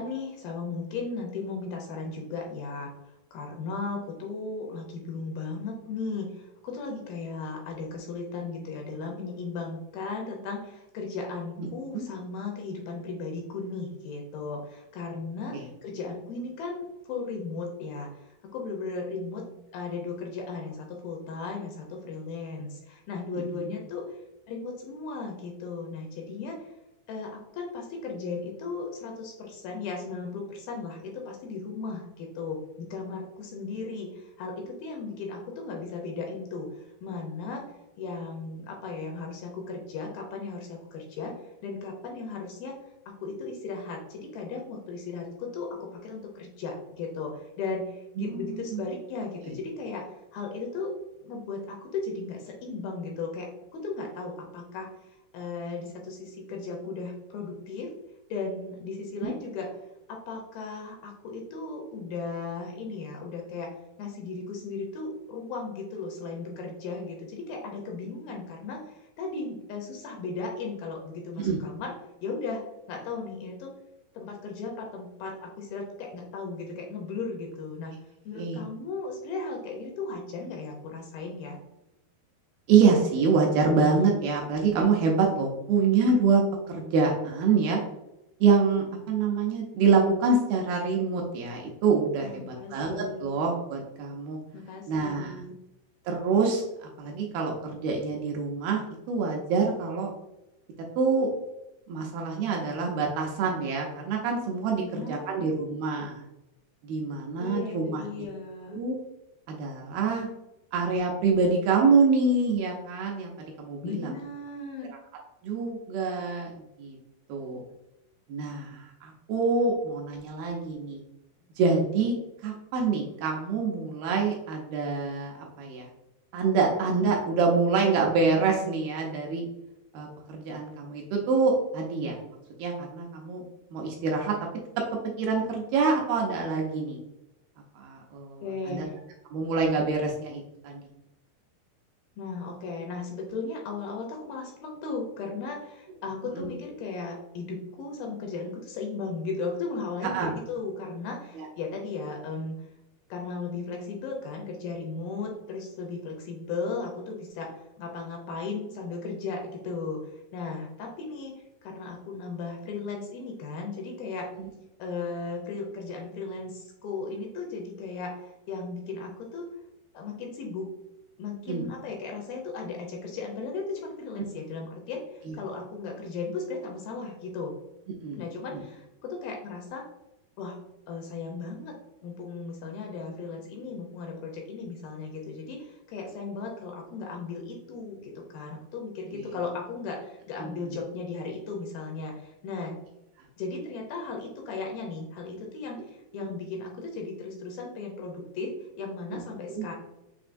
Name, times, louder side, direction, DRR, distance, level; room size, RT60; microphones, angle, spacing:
voice 1, 0.0-2.9 3.3-19.4 19.7-24.1 24.5-26.7 27.1-37.6 38.0-42.8 43.1-50.1 50.3-50.9 51.2-57.9 58.3-59.7 60.1-63.7 64.0-71.9 72.2-73.7 74.1-77.9 78.3-81.6 92.2-93.3 94.5-95.5 104.8-105.8 107.4-108.8 113.8-114.9 138.4-139.0 142.2-152.7 153.1-161.3 161.6-164.3 164.8-169.5 169.9-170.7 171.2-177.5 178.2-179.8 180.4-180.6 180.9-181.7 182.0-192.8 193.4-199.7, left 4 dB, 80° left, 0 dB, 2.3 m, -36 dB
voice 2, 48.2-48.8 59.2-59.3 71.4-71.6 78.4-78.6 82.7-87.8 88.4-94.4 94.9-95.4 96.1-100.1 101.0-101.3 101.9-106.2 106.8-108.3 108.7-109.0 109.5-110.3 110.7-114.1 114.9-115.0 115.4-116.5 116.8-117.0 117.3-117.6 118.3-121.0 121.6-122.1 122.4-125.9 126.3-129.5 129.9-132.2 132.6-133.4 133.7-134.3 135.2-137.0 137.8-138.9 139.3-140.8 146.4-146.5 150.1-150.3 151.4-151.5 164.4-164.5 171.5-171.7 175.3-175.4 178.0-178.2 178.5-178.6 189.1-189.2 190.4-190.7 196.2-196.3 199.1-199.2 199.5-199.7, right 4 dB, 80° right, 0 dB, 2.3 m, -26 dB
6.7 x 2.6 x 2.5 m, 0.91 s
omnidirectional pair, 4.6 m